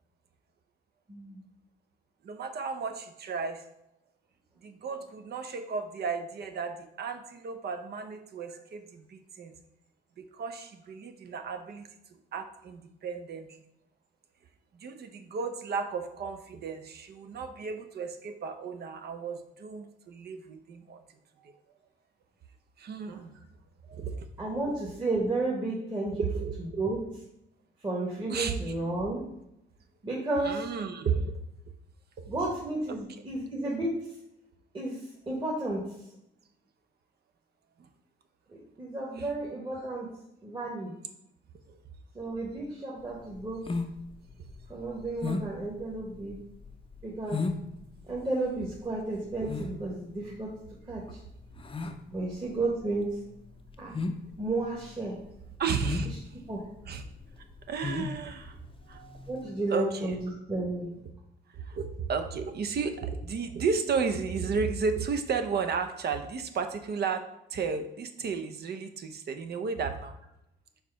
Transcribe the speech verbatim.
No matter how much he tries, the goat could not shake off the idea that the antelope had managed to escape the beatings because she believed in her ability to act independently. Due to the goat's lack of confidence, she would not be able to escape her owner and was doomed to live with him until today. I want to say a very big thank you to goats for refusing to run because goat meat is, Okay. is, is a bit is important. It's of very important value. So a big shout out to goats for not doing what an antelope did because antelope is quite expensive because it's difficult to catch. But you see, goat meat, ah, more share. It's cheaper. What did you learn from Okay. this story? Okay, you see, the this story is, is, is a twisted one actually. This particular tale, this tale is really twisted in a way that now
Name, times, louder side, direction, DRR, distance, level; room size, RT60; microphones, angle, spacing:
voice 1, 1.1-1.4 23.1-23.2 24.4-26.3 26.6-27.0 27.8-29.3 30.0-30.7 32.3-34.0 34.7-35.9 38.5-40.1 40.4-40.9 42.1-43.7 44.7-46.4 47.0-47.5 48.1-50.5 50.9-51.2 52.1-53.2 53.8-53.9 54.4-55.2 56.5-56.6 59.3-60.9, right 2 dB, 25° right, -4 dB, 1.4 m, -32 dB
voice 2, 2.2-3.6 4.6-9.5 10.2-11.9 12.3-13.5 14.7-21.0 21.4-21.5 22.8-23.3 23.9-24.3 26.1-26.5 28.3-28.6 30.4-31.3 32.2-32.3 32.9-33.0 39.2-39.3 41.7-41.8 55.6-56.1 56.9-57.0 57.7-58.6 58.9-59.3 59.7-60.2 61.5-70.1, right 5 dB, 55° right, 8 dB, 0.8 m, -33 dB
sound 1, 43.0-59.4, left 3 dB, 25° left, 0.6 m, -37 dB
4.7 x 3.7 x 5.6 m, 0.83 s
cardioid pair, 90°, 20 cm